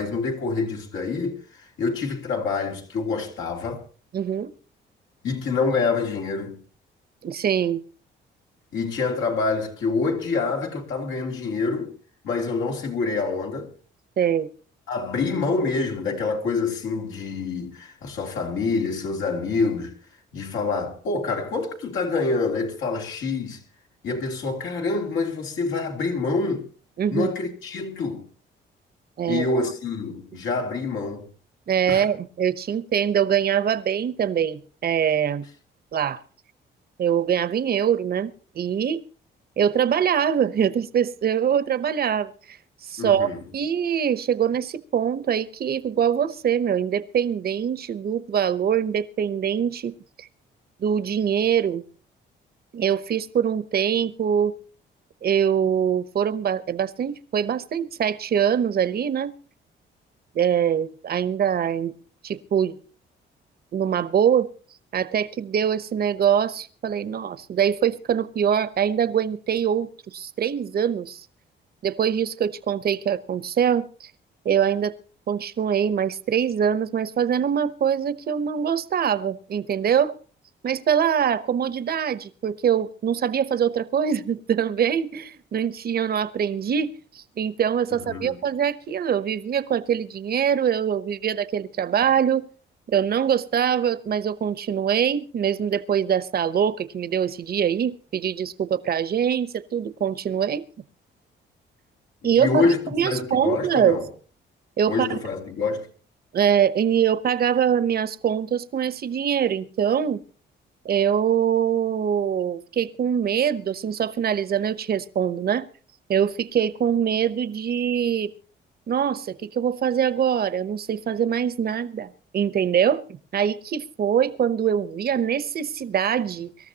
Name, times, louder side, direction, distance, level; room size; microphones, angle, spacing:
voice 1, 0.0-3.8 5.2-6.6 8.7-11.9 12.2-13.7 14.9-20.0 20.3-23.6 24.0-26.7 27.1-28.3 29.3-31.3 31.9-32.1 43.0-43.4 88.1-88.4 102.2-104.1 104.9-105.9, left 4 dB, 80° left, 3.1 m, -26 dB
voice 2, 4.1-4.5 7.2-7.8 14.2-14.5 27.0-27.3 29.2-29.6 31.7-35.4 35.9-36.2 37.0-39.0 39.6-50.3 50.8-51.8 52.7-54.5 55.2-59.3 60.3-61.9 62.2-62.8 63.7-64.5 64.9-71.2 71.8-74.1 74.4-74.9 75.3-80.1 80.6-92.5 92.9-100.6 102.2-104.0 104.8-105.2 106.3-110.2 110.8-115.7 116.1-118.3 118.9-123.0 123.3-126.5, right 8 dB, 50° right, 0.9 m, -23 dB
25.0 x 13.0 x 2.9 m
cardioid pair, 90°, 20 cm